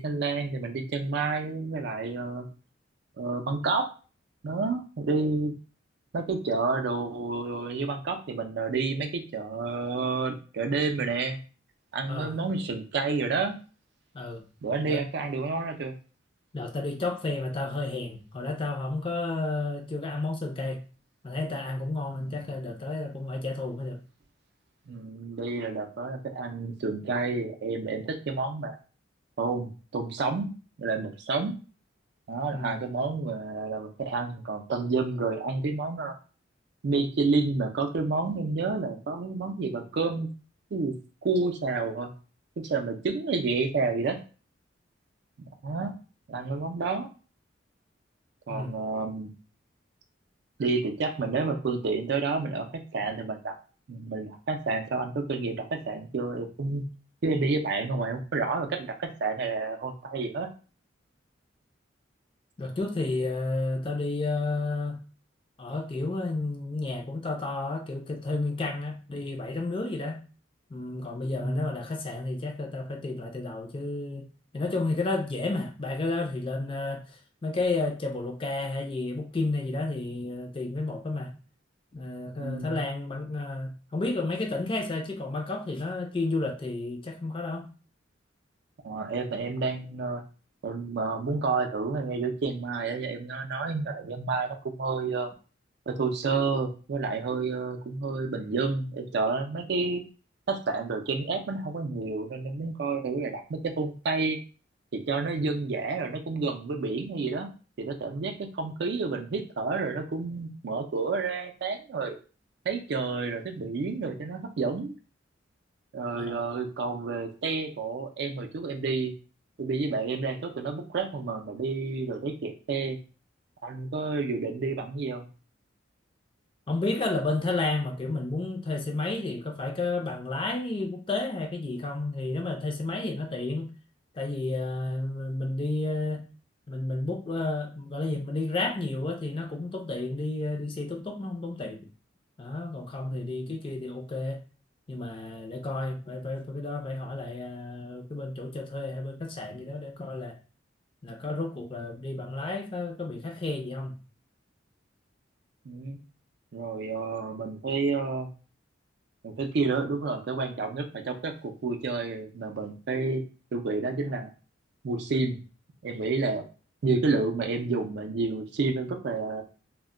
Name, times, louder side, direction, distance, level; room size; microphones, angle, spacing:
voice 1, 0.0-2.5 3.2-3.9 4.4-5.5 6.1-11.4 11.9-13.5 14.6-15.9 22.2-22.5 24.9-28.7 29.4-30.5 30.8-31.5 32.3-36.1 36.8-40.3 40.7-40.9 41.2-42.1 42.6-44.2 45.6-45.9 46.3-47.1 48.5-49.3 50.6-53.5 53.9-56.8 57.2-60.5 71.3-71.7 82.4-82.8 88.8-90.2 90.6-95.3 95.9-100.0 100.5-104.4 104.9-107.5 107.8-112.2 112.6-114.9 115.9-119.1 119.6-123.0 123.6-125.2 143.1-143.4 155.7-156.0 156.5-158.3 159.2-163.2 163.5-164.3 164.8-165.4 165.8-166.4 166.8-169.4, right 4 dB, 60° right, 0.4 m, -30 dB
voice 2, 14.1-14.4 14.9-15.0 16.5-20.8 21.2-24.0 32.5-32.8 48.5-48.8 62.6-65.0 65.6-70.2 70.7-74.3 74.5-81.3 81.9-87.7 116.2-116.5 126.7-133.7 134.1-136.2 136.7-141.9 142.4-144.4 144.9-150.4 151.0-154.0, left 2 dB, 30° left, 0.4 m, -31 dB
2.1 x 2.1 x 3.6 m
head